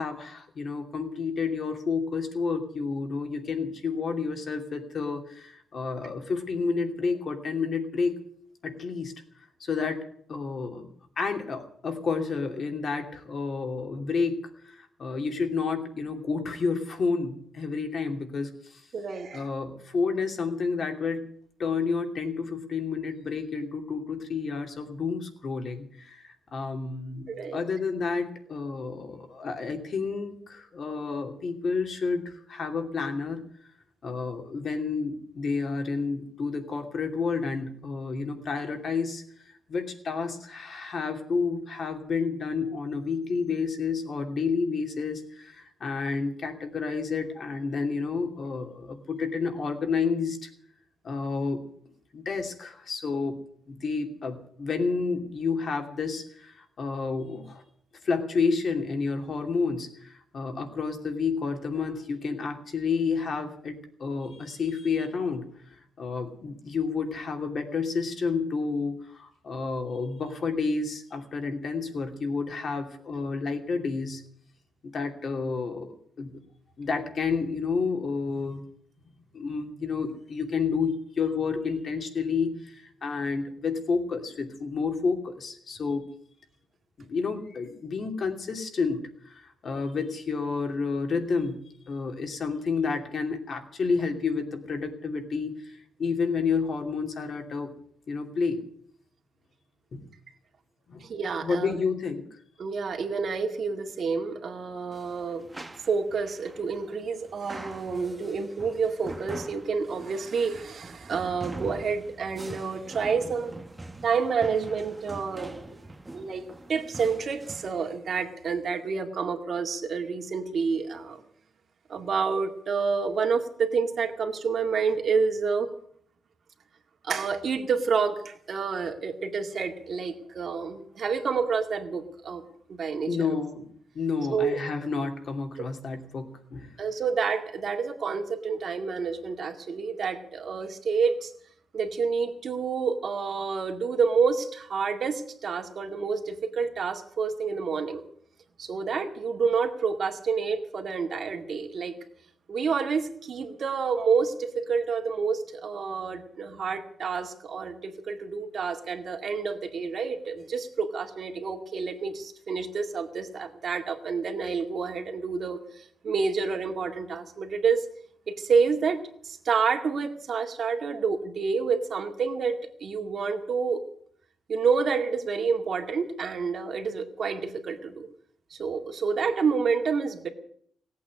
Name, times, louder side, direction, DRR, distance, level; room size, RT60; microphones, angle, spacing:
voice 1, 0.0-8.3 8.6-9.1 9.6-10.0 10.3-10.9 11.2-18.8 19.3-21.3 21.6-33.4 34.0-50.5 51.0-51.6 52.1-53.4 53.7-57.6 58.0-74.2 74.8-76.4 76.8-78.6 79.3-86.0 87.0-91.6 91.9-97.7 98.1-98.6 99.9-100.0 100.9-101.0 101.4-102.2 133.1-133.7 133.9-136.7, left 4 dB, 50° left, 5 dB, 2.7 m, -30 dB
voice 2, 18.9-19.5 27.3-27.6 101.0-101.8 102.6-105.5 105.8-113.6 114.0-115.6 116.1-116.4 116.7-121.2 121.9-125.7 127.0-132.4 132.7-133.1 134.3-134.6 136.8-141.3 141.7-148.0 148.6-151.9 152.5-167.9 168.3-173.8 174.5-178.1 178.5-180.3, right 5 dB, 55° right, 4 dB, 2.1 m, -28 dB
sound 1, 104.9-117.7, right 2 dB, 15° right, 1.2 m, -43 dB
17.5 x 8.5 x 9.7 m, 0.64 s
cardioid pair, 120°, 0 cm